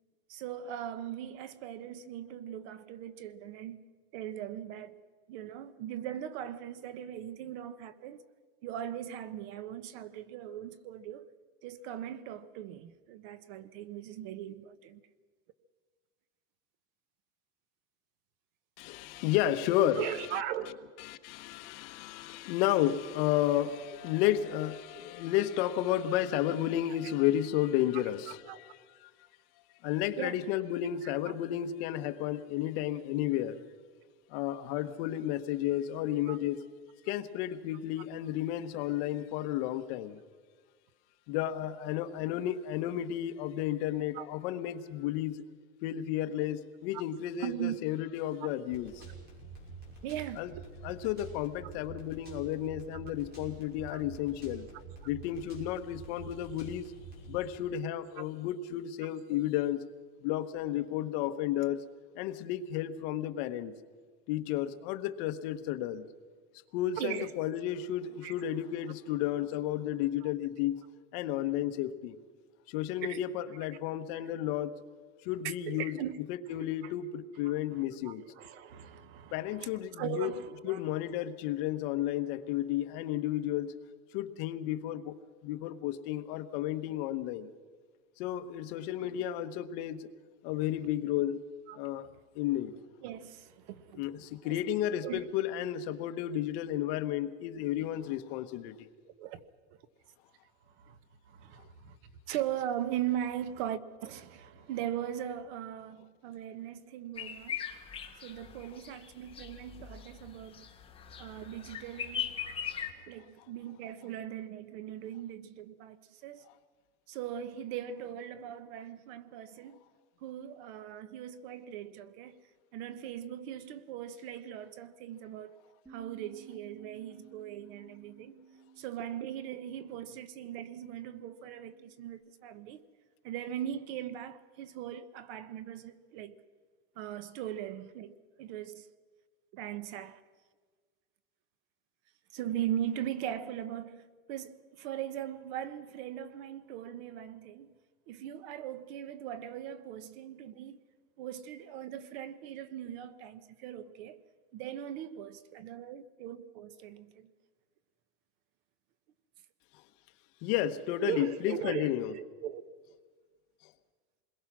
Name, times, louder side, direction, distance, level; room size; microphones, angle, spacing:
voice 1, 0.3-3.8 4.1-5.0 5.3-8.2 8.6-11.3 11.6-15.0 20.0-20.8 27.9-28.6 30.1-30.4 36.3-36.4 44.1-44.3 46.9-47.0 47.4-47.8 48.4-48.5 50.0-50.4 51.6-51.7 53.9-54.0 58.2-58.3 67.0-67.3 68.2-68.3 70.2-70.3 73.0-73.2 74.1-74.2 75.4-76.2 76.8-76.9 77.7-81.0 89.0-89.3 91.7-91.8 93.0-94.0 94.4-94.6 95.0-95.2 99.2-99.4 99.7-99.8 100.7-101.0 101.3-102.0 102.3-107.6 108.2-110.7 111.2-112.3 113.1-116.4 117.1-119.8 120.2-122.4 122.7-125.5 125.9-128.4 128.8-132.8 133.2-136.4 137.0-138.9 139.5-140.2 142.3-144.0 144.3-147.7 148.1-150.8 151.2-154.2 154.5-157.3 161.0-162.6, right 10 dB, 60° right, 1.2 m, -39 dB
voice 2, 18.8-20.0 21.1-28.7 29.8-33.6 34.3-36.6 37.1-40.2 41.3-45.4 45.8-48.9 50.4-50.5 50.8-54.7 55.1-56.9 57.3-59.8 60.2-61.8 62.2-63.7 64.3-66.0 66.7-70.8 71.1-72.2 72.7-74.7 75.2-76.0 76.3-78.2 79.3-80.3 80.6-83.7 84.1-85.1 85.4-87.5 88.2-90.1 90.4-91.4 91.7-92.1 92.3-92.7 94.0-98.9 160.4-162.1, left 12 dB, 55° left, 1.2 m, -32 dB
sound 1, 48.7-57.4, right 5 dB, 30° right, 6.1 m, -48 dB
sound 2, 107.2-112.9, left 8 dB, 15° left, 1.4 m, -40 dB
Bass guitar, 125.9-132.1, right 7 dB, ahead, 1.6 m, -57 dB
27.0 x 21.5 x 6.2 m
supercardioid pair, 165°, 34 cm